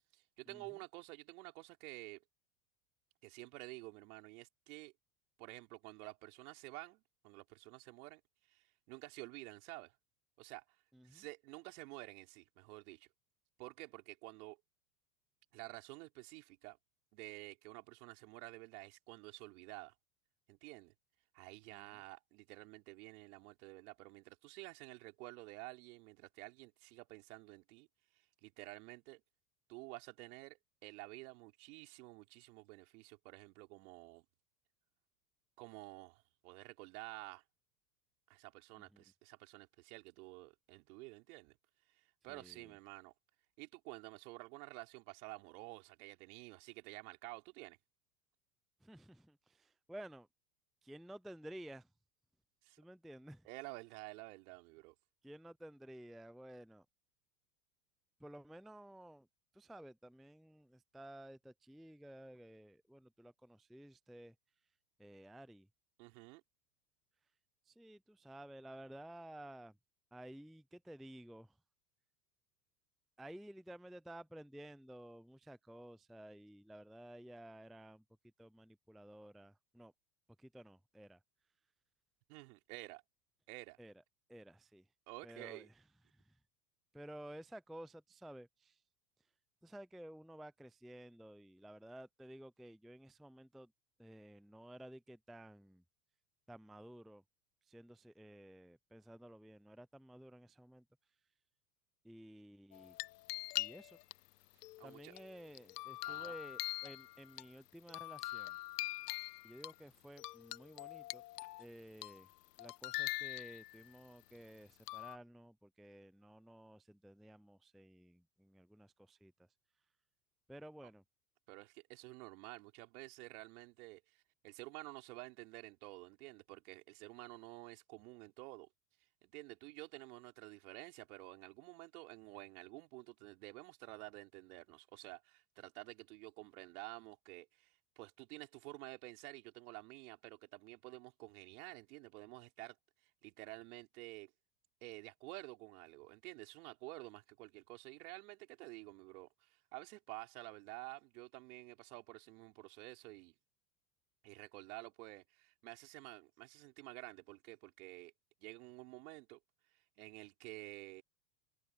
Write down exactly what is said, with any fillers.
Yo tengo Ujú. una cosa, yo tengo una cosa que, que siempre digo, mi hermano, y es que, por ejemplo, cuando las personas se van, cuando las personas se mueren, nunca se olvidan, ¿sabes? O sea, Ujú. se, nunca se mueren en sí, mejor dicho. ¿Por qué? Porque cuando la razón específica de que una persona se muera de verdad es cuando es olvidada. ¿Entiendes? Ahí Sí. ya literalmente viene la muerte de verdad. Pero mientras tú sigas en el recuerdo de alguien, mientras te, alguien siga pensando en ti, literalmente tú vas a tener en la vida muchísimos, muchísimos beneficios. Por ejemplo, como, como poder recordar a esa persona, espe- Ujú. esa persona especial que tuvo en tu vida, ¿entiendes? Pero sí, mi Sí. hermano. Y tú cuéntame sobre alguna relación pasada amorosa que haya tenido, así que te haya marcado. ¿Tú tienes? Bueno, ¿quién no tendría? ¿Tú me entiendes? Es la verdad, es la verdad, mi bro. ¿Quién no tendría? Bueno, por lo menos, tú sabes, también está esta chica que, bueno, tú la conociste, eh, Ari. Ujú. Sí, tú sabes, la verdad, ahí, ¿qué te digo? Ahí literalmente estaba aprendiendo muchas cosas y la verdad ella era un poquito manipuladora. No, poquito no, era, Ujú. Era, era. era, era, sí. Ok. Pero, pero esa cosa, tú sabes, tú sabes que uno va creciendo y la verdad te digo que yo en ese momento eh, no era de que tan, tan maduro, siendo, si- eh, pensándolo bien, no era tan maduro en ese momento y, y eso. No, mucha. También eh, Ajá. estuve en, en mi última relación y yo digo que fue muy bonito. Eh, la cosa es que tuvimos que separarnos porque no nos entendíamos en, en algunas cositas. Pero No, bueno, pero es que eso es normal. Muchas veces realmente el ser humano no se va a entender en todo, ¿entiendes? Porque el ser humano no es común en todo. ¿Entiendes? Tú y yo tenemos nuestras diferencias, pero en algún momento en, o en algún punto te- debemos tratar de entendernos. O sea, tratar de que tú y yo comprendamos que pues tú tienes tu forma de pensar y yo tengo la mía, pero que también podemos congeniar, ¿entiendes? Podemos estar literalmente eh, de acuerdo con algo, ¿entiendes? Es un acuerdo más que cualquier cosa. Y realmente, ¿qué te digo, mi bro? A veces pasa, la verdad. Yo también he pasado por ese mismo proceso y, y recordarlo, pues, me hace, ser más- me hace sentir más grande. ¿Por qué? Porque llega un momento en el que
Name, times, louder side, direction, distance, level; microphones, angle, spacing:
voice 1, 0.1-2.2 3.2-4.9 5.4-8.2 8.5-9.9 10.4-10.6 11.0-13.1 13.6-14.6 15.5-16.8 17.1-19.9 20.5-20.9 21.3-27.9 28.2-29.2 29.7-34.2 35.6-37.4 38.3-41.5 41.9-43.1 43.6-47.8 52.6-52.8 53.4-54.9 66.0-66.4 82.3-83.0 83.5-83.8 85.1-85.7 104.8-105.1 106.1-106.4 121.5-128.7 129.2-142.8 143.2-144.3 144.8-153.3 154.2-158.1 158.4-159.4 160.0-161.0, right 25 dB, 60° right, 4.4 m, -51 dB
voice 2, 10.9-11.2 21.7-22.0 38.9-39.0 42.3-42.7 48.8-50.3 50.8-51.9 52.8-53.5 55.2-56.8 58.2-59.3 59.5-64.3 65.0-65.7 67.7-69.8 70.1-71.6 73.2-78.0 78.4-79.9 80.4-81.2 83.8-83.9 84.3-84.9 85.2-85.7 86.1-86.4 86.9-88.8 89.6-93.7 94.0-95.8 96.5-97.2 97.7-100.8 102.0-103.0 103.6-104.0 104.8-108.6 109.4-111.2 111.6-112.3 112.6-119.3 120.5-121.0, right 1 dB, ahead, 0.5 m, -54 dB
creepy music box, 102.7-104.1 104.6-107.4 107.9-109.7 110.2-111.6 112.0-112.3 112.6-113.9 114.9-115.2, left 17 dB, 70° left, 1.2 m, -43 dB
hypercardioid pair, 100°, 49 cm